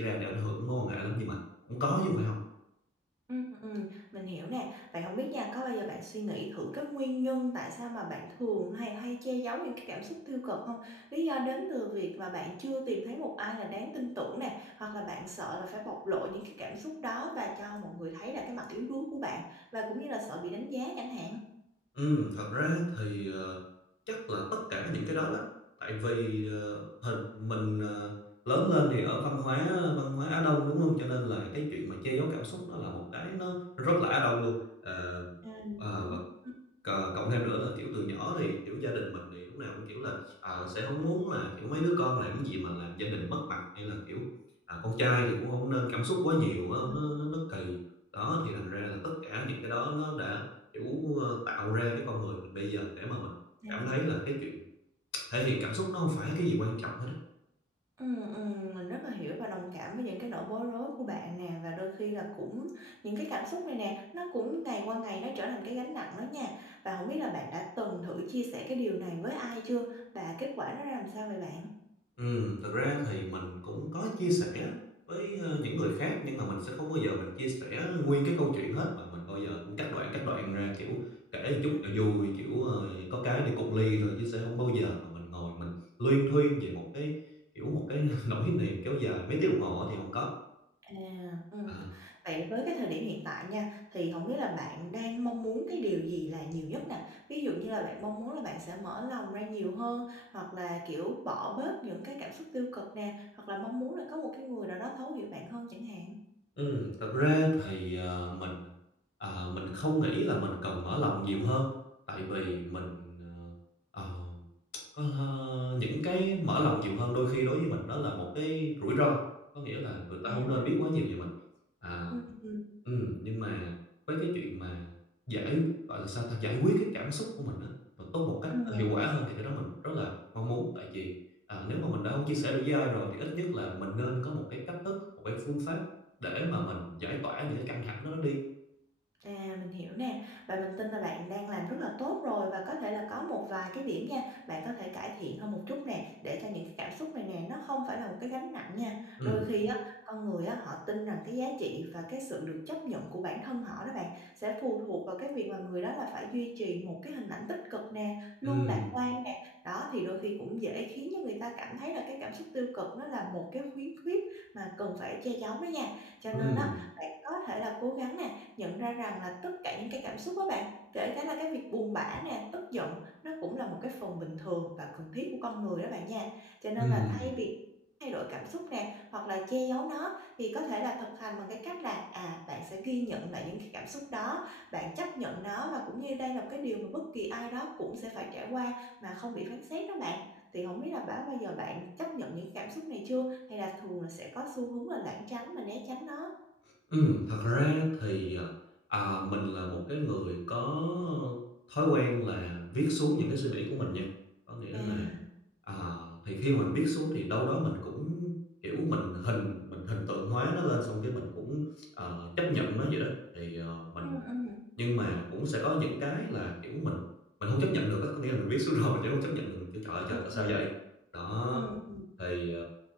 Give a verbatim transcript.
làm để ảnh hưởng mối quan hệ lắm, nhưng mà cũng có chứ hông phải hông. Ừm, ừm, mình hiểu nè. Vậy hông biết nha, có bao giờ bạn suy nghĩ thử cái nguyên nhân tại sao mà bạn thường hay hay che giấu những cái cảm xúc tiêu cực hông? Lý do đến từ việc mà bạn chưa tìm thấy một ai là đáng tin tưởng nè, hoặc là bạn sợ là phải bộc lộ những cái cảm xúc đó và cho mọi người thấy là cái mặt yếu đuối của bạn, và cũng như là sợ bị đánh giá chẳng hạn? Ừm, thật ra thì, ờ, chắc là tất cả những cái đó đó. Tại vì, ờ, hình mình, ờ, lớn lên thì ở văn hóa văn hóa Á Đông, đúng hông? Cho nên là cái chuyện mà che giấu cảm xúc nó là một cái nó rất là Á Đông luôn. Ờ, À, ờ, và c cộng thêm nữa là, kiểu, từ nhỏ thì, kiểu, gia đình mình thì lúc nào cũng, kiểu là, ờ, sẽ hông muốn là, kiểu, mấy đứa con làm cái gì mà làm gia đình mất mặt, hay là, kiểu, à, con trai thì cũng hổng nên cảm xúc quá nhiều á, Ừm. nó nó nó kỳ. Đó, thì thành ra là tất cả những cái đó nó đã, kiểu, ơ, tạo ra cái con người mình bây giờ để mà mình cảm thấy là cái chuyện thể hiện cảm xúc nó hông phải cái gì quan trọng hết á. Ừm, ừm, mình rất là hiểu và đồng cảm với những cái nỗi bối rối của bạn nè, và đôi khi là cũng những cái cảm xúc này nè, nó cũng ngày qua ngày nó trở thành cái gánh nặng đó nha. Và hổng biết là bạn đã từng thử chia sẻ cái điều này với ai chưa? Và kết quả nó ra làm sao vậy bạn? Ừm, thực ra thì mình cũng có chia sẻ với, ơ, những người khác, nhưng mà mình sẽ không bao giờ mình chia sẻ nguyên cái câu chuyện hết, mà mình bao giờ cũng cắt đoạn, cắt đoạn ra, kiểu, kể một chút cho vui, kiểu, ờ, có cái thì cụng ly thôi, chứ sẽ hông bao giờ mà mình ngồi mình luyên thuyên về một cái, kiểu, một cái nỗi niềm kéo dài mấy tiếng đồng hồ á thì hông có. À, ừm. À. Vậy với cái thời điểm hiện tại nha, thì hổng biết là bạn đang mong muốn cái điều gì là nhiều nhất nè? Ví dụ như là bạn mong muốn là bạn sẽ mở lòng ra nhiều hơn, hoặc là, kiểu, bỏ bớt những cái cảm xúc tiêu cực nè, hoặc là mong muốn là có một cái người nào đó thấu hiểu bạn hơn chẳng hạn? Ừm, thật ra thì, ờ, mình, ờ, mình không nghĩ là mình cần mở lòng nhiều hơn, tại vì mình, ờ, ờ, có hơ những cái mở lòng nhiều hơn đôi khi đối với mình nó là một cái rủi ro, có nghĩa là người ta hông nên À. biết quá nhiều về mình. À, Ừm, ừm. ừm, nhưng mà với cái chuyện mà giải gọi là, sao ta, giải quyết cái cảm xúc của mình á, và tốt một cách Ừm. hiệu quả hơn thì cái đó mình rất là mong muốn. Tại vì, à, nếu mà mình đã hông chia sẻ được với ai rồi thì ít nhất là mình nên có một cái cách thức, một cái phương pháp để mà mình giải tỏa những cái căng thẳng đó đó đi. À, mình hiểu nè, và mình tin là bạn đang làm rất là tốt rồi và có thể là có một vài cái điểm nha, bạn có thể cải thiện hơn một chút nè, để cho những cái cảm xúc này nè, nó không phải là một cái gánh nặng nha. Đôi Ừm. khi á, con người á, họ tin rằng cái giá trị và cái sự được chấp nhận của bản thân họ đó bạn, sẽ phụ thuộc vào cái việc mà người đó là phải duy trì một cái hình ảnh tích cực nè, luôn lạc Ừm. quan nè. Đó, thì đôi khi cũng dễ khiến cho người ta cảm thấy là cái cảm xúc tiêu cực nó là một cái khiếm khuyết mà cần phải che giấu đó nha. Cho nên á, Ừm. bạn có thể là cố gắng nè, nhận ra rằng là tất cả những cái cảm xúc á bạn, kể cả là cái việc buồn bã nè, tức giận, nó cũng là một cái phần bình thường và cần thiết của con người đó bạn nha. Cho nên là thay Ừm. vì thay đổi cảm xúc nè, hoặc là che giấu nó, thì có thể là thực hành bằng cái cách là, à, bạn sẽ ghi nhận lại những cái cảm xúc đó, bạn chấp nhận nó và cũng như đây là một cái điều mà bất kỳ ai đó cũng sẽ phải trải qua mà không bị phán xét đó bạn. Thì hổng biết là bá bao giờ bạn chấp nhận những cái cảm xúc này chưa? Hay là thường là sẽ có xu hướng là lảng tránh và né tránh nó? Ừm, thật ra thì, ờ, à, mình là một cái người có thói quen là viết xuống những cái suy nghĩ của mình nha. Có nghĩa là, À. ờ, thì khi mà mình viết xuống thì đâu đó mình cũng, kiểu, mình hình mình hình tượng hóa nó lên xong cái mình cũng, ờ, chấp nhận nó vậy đó. Thì, ờ, Ừm, mình ừm. nhưng mà cũng sẽ có những cái là, kiểu, mình mình hông chấp nhận được á, có nghĩa là mình viết xuống rồi mình vẫn hông chấp nhận được, mình, kiểu, "Trời ơi trời, Ô tại sao kê. vậy?" Đó, Ừm, ừm. thì, ờ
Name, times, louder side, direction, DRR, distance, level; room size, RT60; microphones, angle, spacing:
voice 1, 0.0-1.4 1.7-2.4 21.9-23.6 24.1-25.4 25.8-28.1 28.5-35.4 35.8-36.2 36.8-40.2 40.4-44.2 44.7-47.8 48.1-50.4 50.7-53.3 53.7-54.5 55.1-57.2 72.2-74.7 75.1-81.1 81.3-85.7 86.0-87.1 87.5-90.3 91.7-91.9 106.6-108.7 109.2-111.7 112.1-113.5 113.9-114.4 114.9-119.2 119.5-121.3 121.8-122.1 122.9-123.7 124.1-124.9 125.3-127.7 128.0-131.1 131.5-135.8 136.2-138.4 149.2-149.4 158.4-158.9 166.3-166.8 176.8-177.2 196.9-198.5 198.9-201.4 201.7-204.1 204.5-205.1 205.7-208.4 208.6-211.7 212.0-214.2 214.8-217.0 217.4-220.7 221.1-221.6 222.2-222.6, equal, 75° left, 0 dB, 0.8 m, -32 dB
voice 2, 3.3-21.4 35.4-36.2 46.8-47.0 53.6-54.1 58.0-71.7 81.7-82.1 87.9-88.0 90.8-106.2 112.4-112.6 120.2-120.8 122.1-122.7 128.5-128.9 139.2-159.3 159.6-177.5 178.0-190.2 190.5-196.3 204.7-205.3 214.0-214.6 220.1-220.6 221.5-222.1, equal, 20° right, -1 dB, 0.5 m, -37 dB
4.7 x 2.0 x 2.2 m, 0.80 s
head